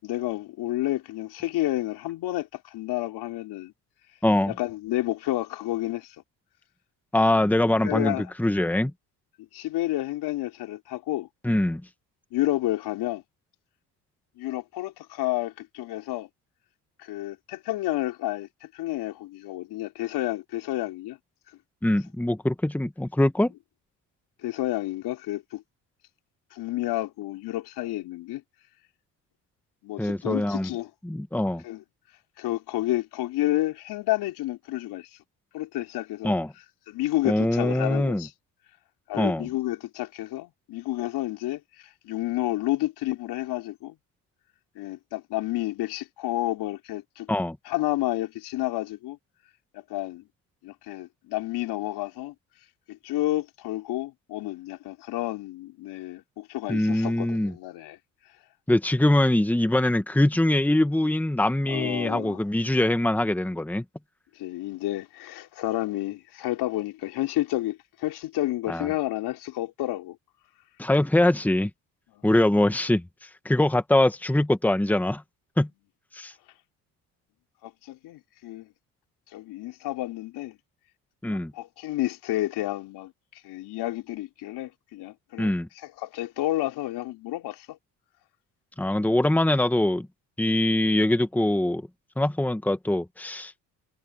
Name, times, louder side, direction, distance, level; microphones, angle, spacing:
voice 1, 0.0-3.7 4.5-6.1 7.8-8.2 9.4-11.3 12.3-13.2 14.4-16.3 17.0-18.5 18.7-21.2 24.4-25.6 26.5-28.4 29.8-30.9 31.6-31.8 32.4-35.1 35.5-36.3 36.9-38.3 39.1-44.0 44.7-47.3 47.6-49.2 49.7-50.3 50.6-52.3 52.9-58.0 61.7-62.5 64.4-70.2 72.1-72.3 77.6-78.7 79.3-80.6 81.2-83.1 83.4-87.8, left 16 dB, 75° left, 4.8 m, -30 dB
voice 2, 7.1-8.9 11.4-11.8 21.8-23.5 30.0-30.7 31.0-31.6 36.2-36.5 37.2-38.3 39.2-39.5 47.3-47.6 56.7-57.5 58.7-63.8 68.7-68.9 70.8-71.7 72.2-75.2 75.6-75.7 76.1-76.3 81.2-81.5 85.4-85.7 88.8-90.1 90.4-91.8 92.2-93.5, left 1 dB, 5° left, 1.6 m, -23 dB
supercardioid pair, 85°, 39 cm